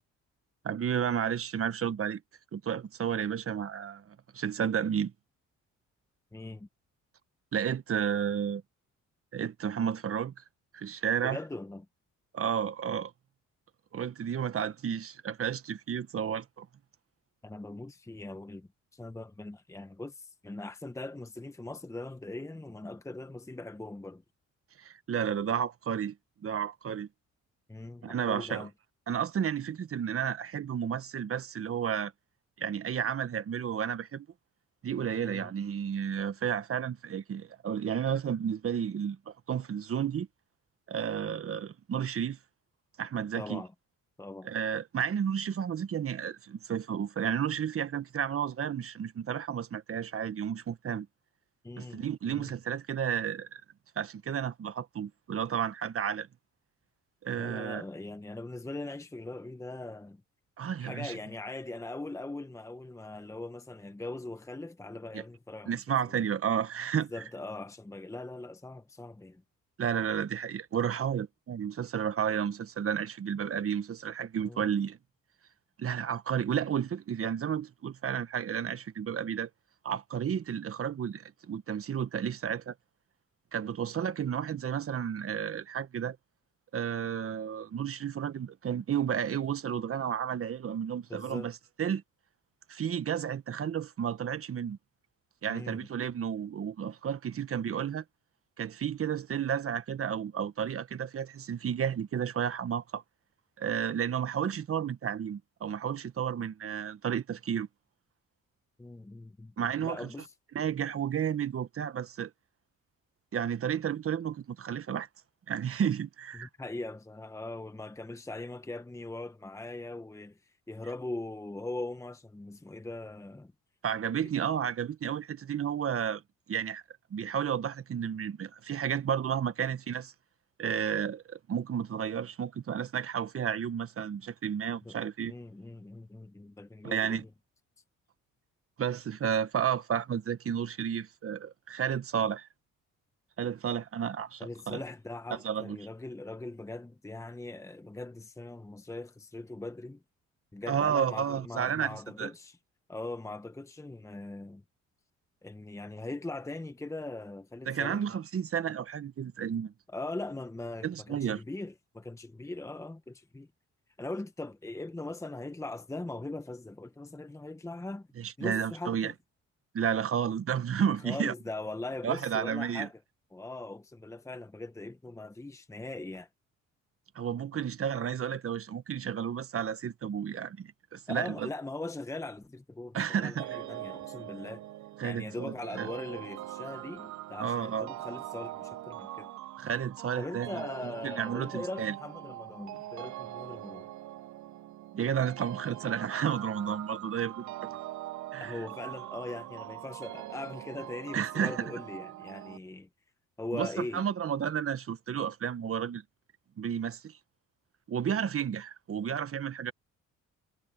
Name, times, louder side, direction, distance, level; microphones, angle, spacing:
voice 1, 0.6-2.2 2.5-5.1 7.5-8.6 9.3-10.3 10.7-11.4 12.3-13.1 13.9-16.7 24.8-26.1 26.4-27.1 28.0-28.7 29.1-32.1 32.6-34.3 34.8-40.3 40.9-42.4 43.0-43.6 44.4-51.1 51.8-53.6 54.0-56.3 57.2-57.8 60.6-61.2 65.1-65.2 65.7-67.2 69.8-75.0 75.8-79.5 79.8-82.7 83.5-86.2 86.7-92.0 92.7-94.8 95.4-98.0 98.6-103.0 103.6-107.7 109.6-110.1 110.5-112.3 113.3-115.1 115.5-116.5 123.8-126.2 126.5-126.8 127.1-130.1 130.6-135.3 136.8-137.2 138.8-142.5 143.4-144.8 145.4-145.8 150.7-152.3 157.7-159.7 160.8-161.4 168.2-169.1 169.7-171.3 172.0-172.9 177.1-181.5 182.9-183.5 185.0-185.9 187.4-187.9 189.6-190.6 191.0-191.9 194.9-197.7 198.3-198.6 201.1-201.7 203.5-203.7 203.9-206.0 206.6-207.2 207.9-209.7, right 8 dB, 50° right, 1.3 m, -32 dB
voice 2, 6.3-6.7 11.2-11.9 17.4-24.2 27.7-28.7 35.1-35.5 43.4-43.7 44.2-44.5 51.6-52.5 57.4-60.2 60.8-65.8 66.1-66.2 67.0-69.4 74.4-74.7 91.1-91.5 95.5-95.9 108.8-110.3 116.3-120.4 120.7-123.5 134.8-135.0 135.3-137.2 144.4-150.0 150.5-152.6 152.9-154.6 155.4-158.0 159.9-163.5 164.0-168.1 168.4-169.1 171.0-173.0 173.3-176.3 181.1-184.6 185.0-189.3 189.6-189.7 190.2-193.9 198.4-202.9 203.4-204.0, left 2 dB, 10° left, 1.0 m, -41 dB
sound 1, 183.4-202.6, right 15 dB, 70° right, 0.6 m, -42 dB
cardioid pair, 90°, 30 cm